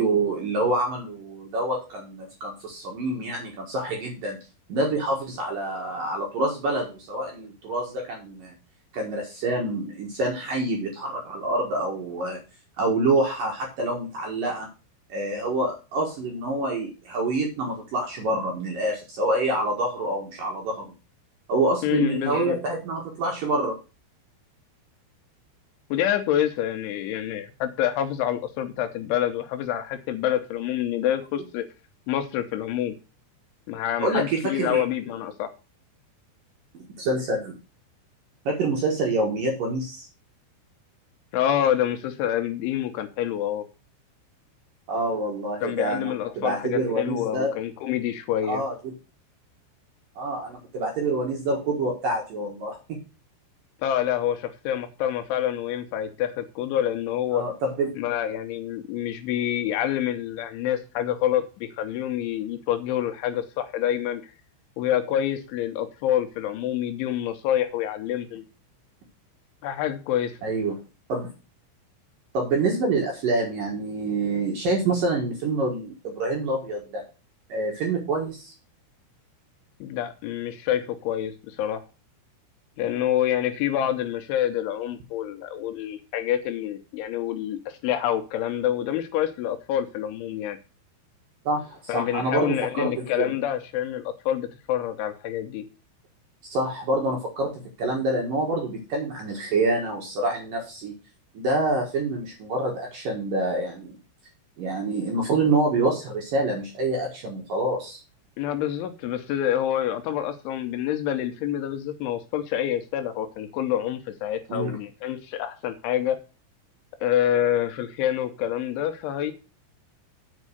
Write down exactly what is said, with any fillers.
واللي هو عمله دوّة كان كان في الصميم يعني كان صحّي جدًا، ده بيحافظ على على تراث بلده، سواء التراث ده كان كان رسّام، إنسان حي بيتحرك على الأرض أو أو لوحة حتى لو متعلقة، آآ هو قاصد إن هو ي هويتنا ما تطلعش برّه من الآخر، سواء هي على ضهره أو مش على ضهره، هو قاصد إن إمم، الهوية بالضبط. بتاعتنا ما تطلعش برّه. ودي حاجة كويسة يعني يعني حتى حافظ على الآثار بتاعة البلد، وحافظ على حاجة البلد في العموم، إن ده يخُص مصر في العموم، ما ما باقول لك إيه، حدش ليه دعوة فاكر بيه بمعنى أصح. مسلسل فاكر مسلسل يوميات ونيس؟ آه، ده مسلسل قديم وكان حلو آه، آه والله كان ده بيعلّم أنا كنت الأطفال حاجات باعتبر ونيس حلوة ده وكان كوميدي شوية. آه جد آه، أنا كنت باعتبر ونيس ده القدوة بتاعتي والله. آه، لأ هو شخصية محترمة فعلًا وينفع يتاخد قدوة، لإن هو آه، طب بن ما يعني م مش بيعلّم ال الناس حاجة غلط، بيخلّيهم ي يتوجهوا للحاجة الصح دايمًا، وبيبقى كويس للأطفال في العموم، يدّيهم نصايح ويعلّمهم، حاجة كويسة. أيوه. طب طب بالنسبة للأفلام يعني شايف مثلًا إن فيلم ال إبراهيم الأبيض ده آآ فيلم كويس؟ لأ، مش شايفه كويس بصراحة، لإنه يعني في بعض المشاهد العنف وال والحاجات اللي يعني والأسلحة والكلام ده، وده مش كويس للأطفال في العموم يعني، صح، صح، أنا فبنحاول برضه نقلل فكّرت في الكلام كده. ده عشان الأطفال بتتفرّج على الحاجات دي. صح، برضه أنا فكّرت في الكلام ده، لإن هو برضه بيتكلّم عن الخيانة والصراع النفسي، ده فيلم مش مجرّد أكشن، ده يعني يعني المفروض إن هو بيوصّل رسالة مش أي أكشن وخلاص. ما بالضبط، بس هو يعتبر أصلًا بالنسبة للفيلم ده بالذات ما وصّلش أي رسالة، هو كان كلّه عنف ساعتها إمم. وما كانش أحسن حاجة آآ في الخيانة والكلام ده، فهي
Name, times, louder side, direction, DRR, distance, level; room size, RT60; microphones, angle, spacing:
voice 1, 0.0-4.4 4.7-8.5 8.9-12.4 12.8-14.7 15.1-20.9 21.5-23.7 34.0-34.8 37.0-37.5 38.5-40.1 44.9-47.5 48.5-48.7 50.2-52.8 57.3-57.9 70.4-70.7 71.1-71.3 72.3-77.0 77.5-78.5 91.5-92.9 93.2-93.3 96.5-100.9 101.3-103.9 104.6-108.0 114.5-114.7, right 2 dB, 60° right, 0 dB, 2.4 m, -26 dB
voice 2, 21.8-22.6 25.9-31.6 32.1-33.0 33.7-35.5 41.3-43.6 45.6-48.6 53.8-57.4 58.0-64.2 64.8-68.4 69.6-70.3 79.8-81.8 82.8-90.6 91.9-95.6 108.4-116.2 117.0-119.3, left 11 dB, 80° left, 7 dB, 3.0 m, -27 dB
8.3 x 5.4 x 6.3 m, 0.32 s
omnidirectional pair, 5.8 m